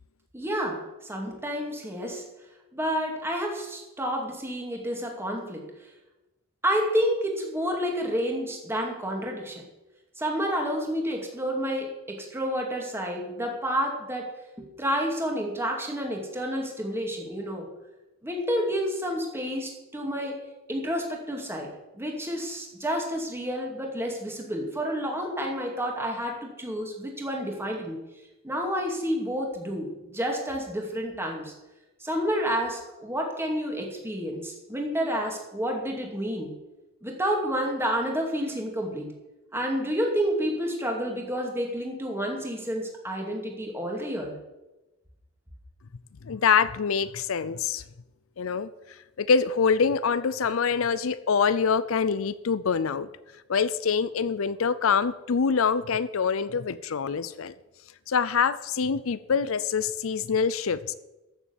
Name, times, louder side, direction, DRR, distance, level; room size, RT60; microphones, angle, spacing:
voice 1, 0.3-2.2 2.7-5.7 6.6-9.6 10.2-14.3 14.6-17.7 18.2-20.4 20.7-21.7 22.0-28.0 28.4-31.5 32.0-36.5 37.0-39.1 39.5-44.4, equal, 10° right, 1 dB, 2.6 m, -29 dB
voice 2, 46.2-47.8 48.4-48.7 49.2-53.1 53.5-57.5 58.1-60.9, left 6 dB, 70° left, 16 dB, 0.5 m, -25 dB
13.5 x 7.2 x 7.1 m, 1.0 s
head